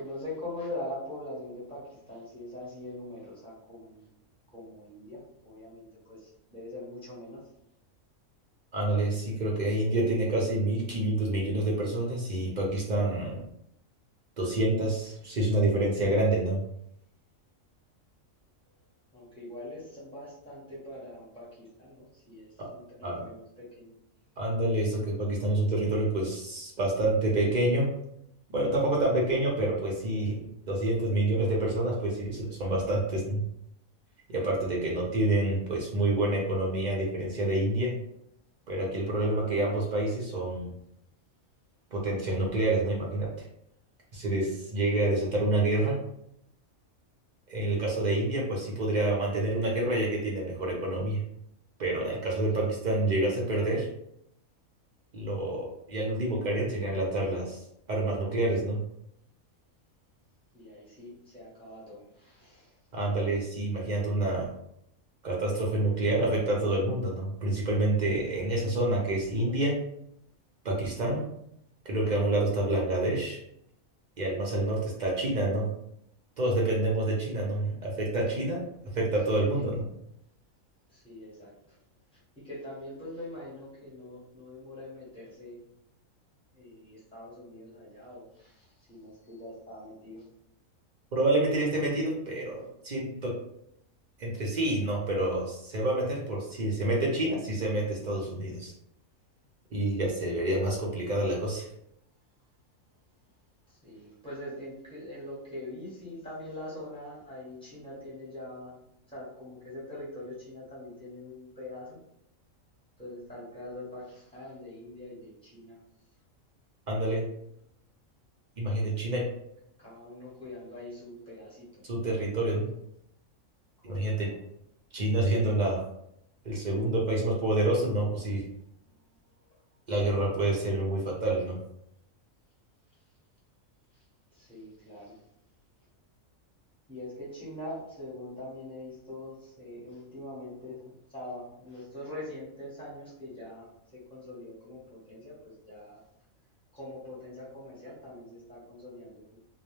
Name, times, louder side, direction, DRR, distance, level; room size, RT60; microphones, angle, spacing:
voice 1, 0.0-4.1 4.5-7.4 19.1-23.9 60.5-62.8 80.9-81.8 82.1-85.6 86.5-90.3 103.7-108.8 109.1-112.0 113.0-115.8 118.7-119.2 119.8-121.8 123.9-124.2 133.9-134.0 134.3-135.2 136.9-143.7 143.9-146.0 146.7-149.4, left 1 dB, 5° left, -7 dB, 0.7 m, -43 dB
voice 2, 8.7-13.4 14.4-16.6 22.6-22.7 23.0-23.2 24.4-27.9 28.5-30.4 30.7-33.4 34.3-37.9 38.7-40.7 41.9-43.3 44.1-46.0 47.5-51.2 51.8-53.9 55.1-57.6 57.9-58.8 62.9-64.5 65.2-69.8 70.6-71.3 71.8-73.4 74.2-75.7 76.4-78.6 78.9-79.9 91.1-93.3 94.2-98.7 99.7-101.7 116.9-117.3 118.6-119.2 121.8-122.7 123.8-124.3 124.9-125.8 126.4-128.4 129.9-131.5, right 1 dB, 60° right, -3 dB, 0.5 m, -28 dB
2.3 x 2.0 x 3.0 m, 0.76 s
omnidirectional pair, 1.4 m